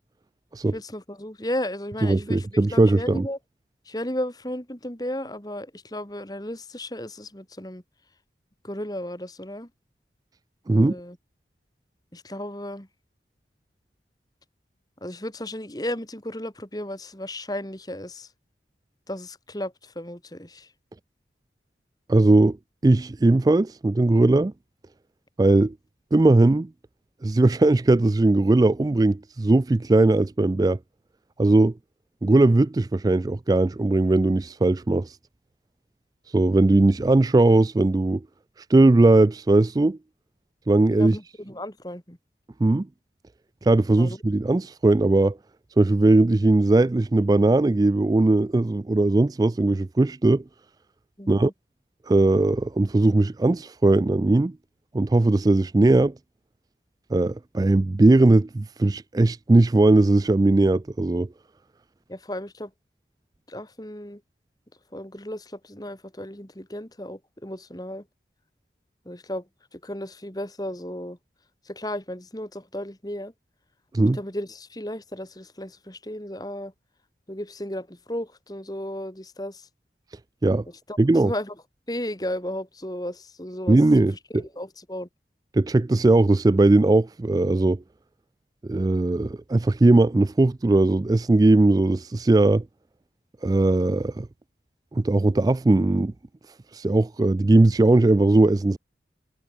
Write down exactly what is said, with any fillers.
Ich Achso, will es nur versuchen. Ja, also ich meine, so, ich, okay. ich, Ich habe ich dich glaube, falsch ich wäre verstanden. lieber, ich wäre lieber befreundet mit dem Bär, aber ich glaube, realistischer ist es mit so einem Gorilla, war das, oder? Mhm. Äh, ich glaube, also ich würde es wahrscheinlich eher mit dem Gorilla probieren, weil es wahrscheinlicher ist, dass es klappt, vermute ich. Also ich ebenfalls mit dem Gorilla, weil immerhin ist die Wahrscheinlichkeit, dass sich ein Gorilla umbringt, so viel kleiner als beim Bär. Also ein Gorilla wird dich wahrscheinlich auch gar nicht umbringen, wenn du nichts falsch machst. So, wenn du ihn nicht anschaust, wenn du still bleibst, weißt du? Solange er Ja, dich, mit dem anfreunden. hm? Klar, du versuchst dich Also, mit ihm anzufreunden, aber zum Beispiel, während ich ihm seitlich eine Banane gebe, ohne, also, oder sonst was, irgendwelche Früchte, ne, mhm. äh, und versuche mich anzufreunden an ihn und hoffe, dass er sich nähert, äh, bei einem Bären hätte- würde ich echt nicht wollen, dass er sich an mir nähert. Also, Ja, vor allem, ich glaube, Affen, also vor allem Gorillas, ich glaube, die sind einfach deutlich intelligenter, auch emotional. Also ich glaube, die können das viel besser so. Ist ja klar, ich meine, die sind uns auch deutlich näher. Ich hm, glaube, mit denen ist es viel leichter, dass sie das vielleicht so verstehen. So, ah, du gibst denen gerade eine Frucht und so, dies, das. ja, Ich glaube, ja, die sind genau. einfach fähiger, überhaupt sowas, so, Nee, sowas zu nee, der, verstehen und aufzubauen. der checkt das ja auch, dass ja bei denen auch, äh, also äh, einfach jemandem eine Frucht oder so Essen geben, so, das ist ja, äh, und auch unter Affen, ist ja auch, äh, die geben sich ja auch nicht einfach so Essen.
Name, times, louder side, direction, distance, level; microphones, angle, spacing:
voice 1, 0.7-3.4 3.9-7.8 8.6-9.7 10.7-11.2 12.1-12.9 15.0-18.3 19.1-20.7 41.0-42.2 44.0-44.2 51.2-51.5 62.1-62.7 63.5-64.2 64.9-68.0 69.0-71.2 71.6-73.3 74.1-76.7 77.3-79.7 80.7-81.5 81.9-83.8 84.3-85.1, left 1 dB, 20° left, 2.8 m, -34 dB
voice 2, 2.0-3.3 10.7-11.0 22.1-22.6 22.8-24.5 25.4-25.7 26.1-26.7 27.2-30.8 31.4-31.7 32.2-35.2 36.3-38.2 38.7-40.0 40.7-41.2 42.6-42.9 43.6-45.4 45.8-50.4 51.3-51.5 52.1-54.6 54.9-56.1 57.1-61.3 73.9-74.2 80.4-80.6 81.0-81.3 83.7-84.1 85.5-87.8 88.7-92.6 93.4-94.3 94.9-96.1 96.7-98.8, right 2 dB, 20° right, 0.3 m, -19 dB
head